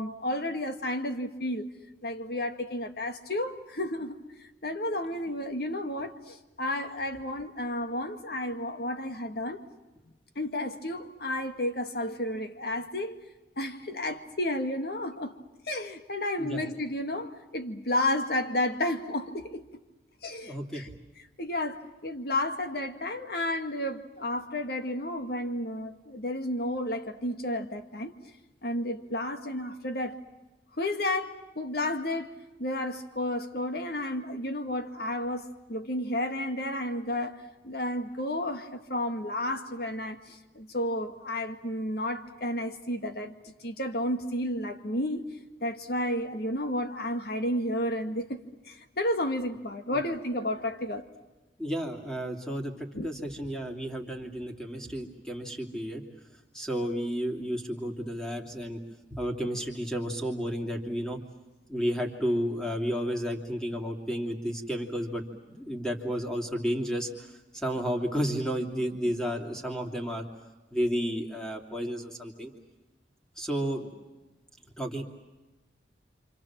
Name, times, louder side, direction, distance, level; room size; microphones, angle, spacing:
voice 1, 0.0-1.7 2.0-4.2 4.6-9.6 10.4-13.2 13.6-15.3 15.7-19.6 20.2-20.9 21.4-28.1 28.6-30.2 30.8-45.2 45.6-48.4 48.7-51.1 52.9-53.1, left 1 dB, 55° left, 2.0 m, -32 dB
voice 2, 20.4-21.0 49.9-50.0 51.6-56.0 56.5-58.8 59.1-61.2 61.7-65.2 65.5-70.2 70.7-72.5 73.4-73.9 74.8-75.0, equal, 5° left, 3.0 m, -32 dB
29.0 x 26.5 x 7.5 m
head